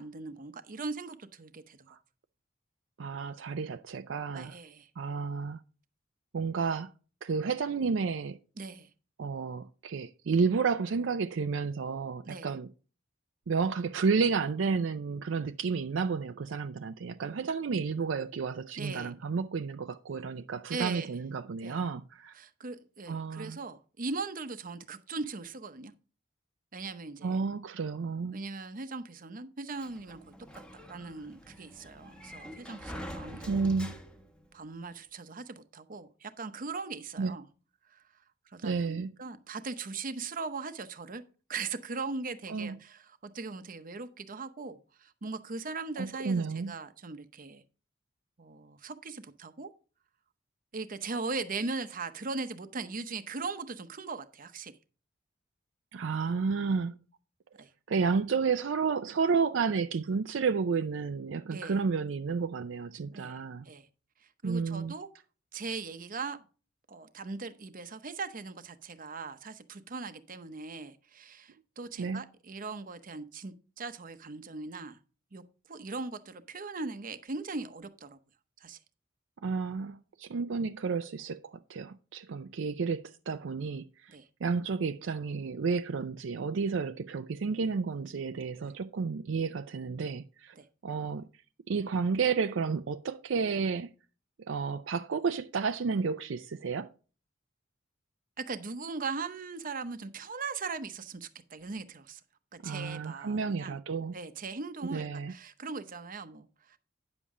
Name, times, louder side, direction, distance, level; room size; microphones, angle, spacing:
voice 1, 0.0-1.9 4.3-4.9 8.6-8.9 12.2-12.5 18.8-19.1 20.7-21.1 21.6-21.8 22.3-25.9 26.7-27.4 28.3-30.3 30.7-33.6 34.5-37.4 37.9-38.0 38.5-41.2 41.5-47.6 48.4-49.7 50.7-54.7 57.6-57.7 61.5-61.8 63.1-63.3 63.6-63.9 64.2-65.1 65.5-66.4 66.9-75.0 75.3-78.2 78.6-78.8 84.1-84.3 88.6-88.7 90.6-90.7 98.4-102.2 102.5-103.8 104.1-106.8, right 4 dB, 45° right, 0.8 m, -39 dB
voice 2, 3.0-4.6 5.0-5.6 6.3-6.9 7.2-8.4 9.2-12.7 13.5-22.3 23.1-23.6 27.2-28.4 33.3-33.9 37.2-37.3 38.6-39.1 42.5-42.8 46.0-46.7 55.9-57.0 57.9-63.6 64.4-64.9 72.0-72.2 79.4-84.2 84.4-90.5 90.8-91.3 91.7-93.9 94.5-96.9 102.6-104.2 104.8-105.3, right 5 dB, 65° right, 0.4 m, -31 dB
Sliding door, 29.8-34.4, equal, 5° left, 1.0 m, -45 dB
9.7 x 7.2 x 3.7 m
head